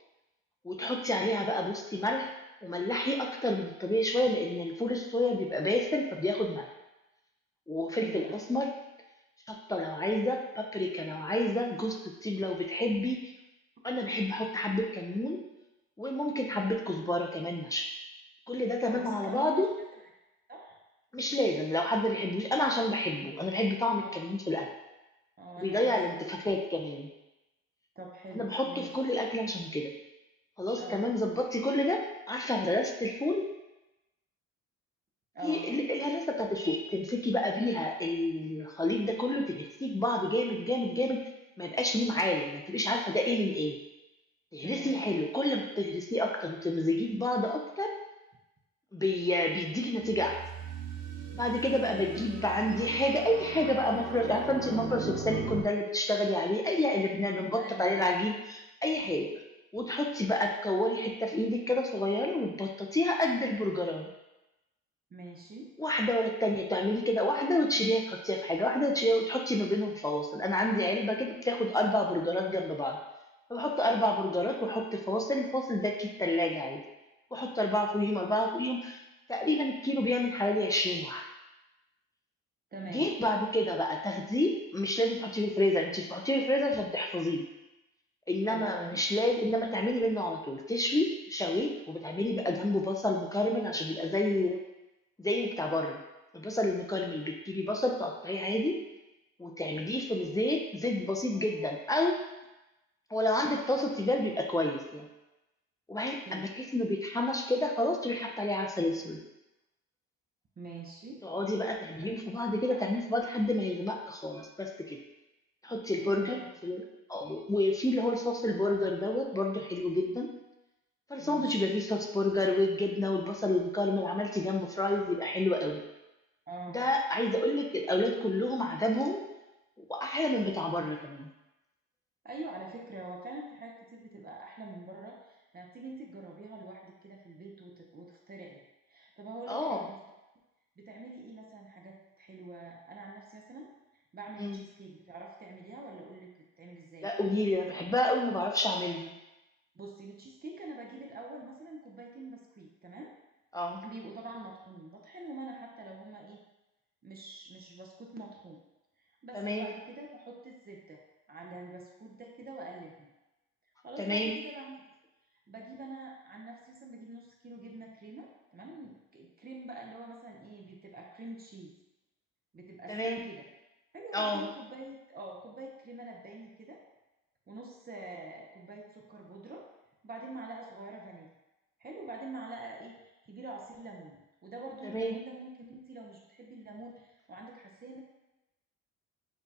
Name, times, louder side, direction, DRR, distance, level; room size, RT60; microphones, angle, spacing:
voice 1, 0.6-2.3 2.6-6.7 7.7-8.7 9.5-13.3 13.8-15.4 16.0-17.9 18.5-19.7 21.1-24.7 25.6-27.1 28.3-29.9 30.6-33.5 35.4-41.2 41.6-43.8 44.5-47.9 48.9-50.4 51.3-59.3 59.7-64.1 65.8-73.0 73.5-76.8 77.3-79.0 79.3-81.2 82.9-87.4 88.3-94.6 95.2-96.0 96.3-98.7 99.4-102.2 103.1-105.1 105.9-109.2 111.2-115.0 115.6-116.8 117.1-120.3 121.1-125.8 126.7-129.2 129.9-131.3 139.5-139.8 144.4-144.6 147.0-149.1 153.5-153.8 159.3-159.6 164.0-164.3 172.9-173.2 174.1-174.4 184.8-185.1, left 1 dB, 10° left, 1 dB, 0.4 m, -30 dB
voice 2, 8.0-8.3 18.9-19.7 20.5-20.8 24.0-24.2 25.4-26.4 28.0-28.9 30.8-31.1 35.3-35.7 44.6-45.1 51.8-52.0 57.6-58.1 61.6-61.7 65.1-65.7 82.7-83.1 88.4-89.0 106.3-106.5 110.6-111.2 112.7-112.9 116.0-116.5 121.2-121.7 126.5-126.8 132.2-138.6 138.9-140.2 140.8-143.7 144.1-146.3 146.6-147.1 149.7-153.1 153.8-156.4 157.0-158.6 159.2-161.0 161.3-163.1 163.8-164.8 165.5-171.7 172.5-173.5 173.9-176.8 177.5-179.7 180.0-181.3 181.8-188.0, right 2 dB, 30° right, 0 dB, 0.6 m, -45 dB
sound 1, 50.0-55.6, right 5 dB, 80° right, 0.7 m, -39 dB
6.0 x 2.3 x 2.7 m, 0.98 s
cardioid pair, 90°, 30 cm